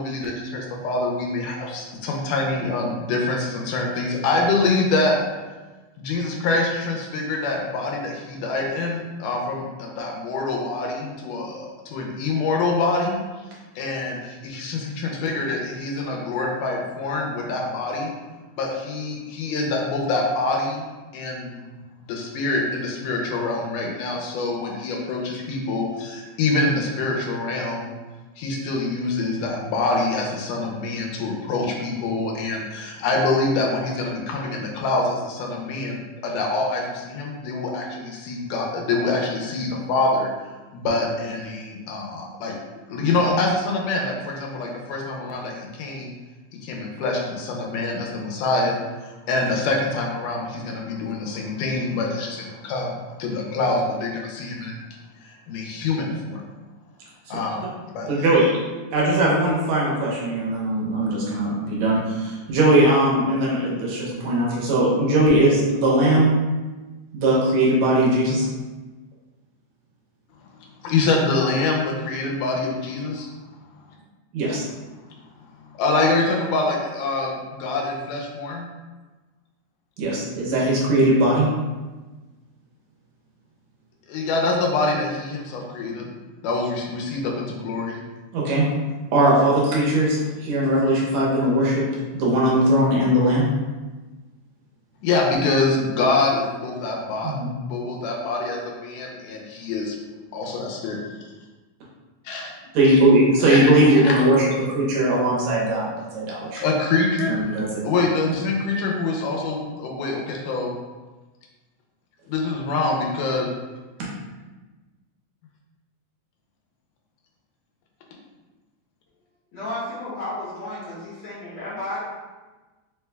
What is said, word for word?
believe that Jesus Christ the Father, we may have some tiny um, differences in certain things. I believe that Jesus Christ transfigured that body that he died in uh, from that mortal body to a to an immortal body, and he, since he transfigured it, he's in a glorified form with that body. But he he is that both that body and the spirit in the spiritual realm right now. So when he approaches people, even in the spiritual realm, he still uses that body as the Son of Man to approach people. And I believe that when he's going to be coming in the clouds as the Son of Man, uh, that all eyes will see him. They will actually see God. They will actually see the Father. But in a uh, like you know, as the Son of Man, like for example, like the first time around that he came, he came in flesh as the Son of Man, as the Messiah. And the second time around, he's going to be doing the same thing, but he's just going to come to the clouds, but they're going to see him in, in a human form. So, um, so Joey, I just have one final question here, and then I'm, I'm just going to be done. Joey, um, and then there's just a point after. So, Joey, is the Lamb the created body of Jesus? You said the Lamb, the created body of Jesus? Yes. Uh, like, are you talking about like uh, God in flesh form? Yes. Is that his created body? Yeah, that's the body that he himself created. That was received up into glory. Okay. Are all the creatures here in Revelation five going to worship the one on the throne and the Lamb? Yeah, because God is both that body, both that body as a man, and he is also that spirit. So you believe, so you believe you're going to worship the creature alongside God? That's idolatry. A creature? That's it. Wait, the same creature who is also... Oh, wait, okay, so... This is wrong because... No, I see where Paul was going because he's saying in that body,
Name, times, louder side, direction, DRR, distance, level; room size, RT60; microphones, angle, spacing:
voice 1, 0.0-5.2 6.0-13.2 13.8-18.1 18.6-20.9 21.1-21.6 22.1-27.9 28.4-40.3 40.7-42.6 42.9-46.1 46.6-54.8 55.2-56.4 57.3-58.3 70.8-73.3 75.7-78.7 84.1-86.1 86.4-88.0 95.0-100.0 100.3-101.0 102.3-102.5 102.9-103.0 103.4-103.7 104.0-104.2 106.6-107.4 107.8-110.7 112.3-113.5, left 3 dB, 85° left, 0 dB, 2.2 m, -25 dB
voice 2, 58.1-58.6 58.9-66.3 67.1-68.5 74.3-74.7 80.0-81.5 88.3-88.7 89.1-91.8 92.1-93.5 97.2-97.5 102.7-105.9 106.1-106.6 107.3-107.7, right 1 dB, 70° right, -4 dB, 1.9 m, -19 dB
voice 3, 119.5-122.0, left 1 dB, 70° left, -7 dB, 1.8 m, -32 dB
5.0 x 2.2 x 3.3 m, 1.2 s
omnidirectional pair, 3.7 m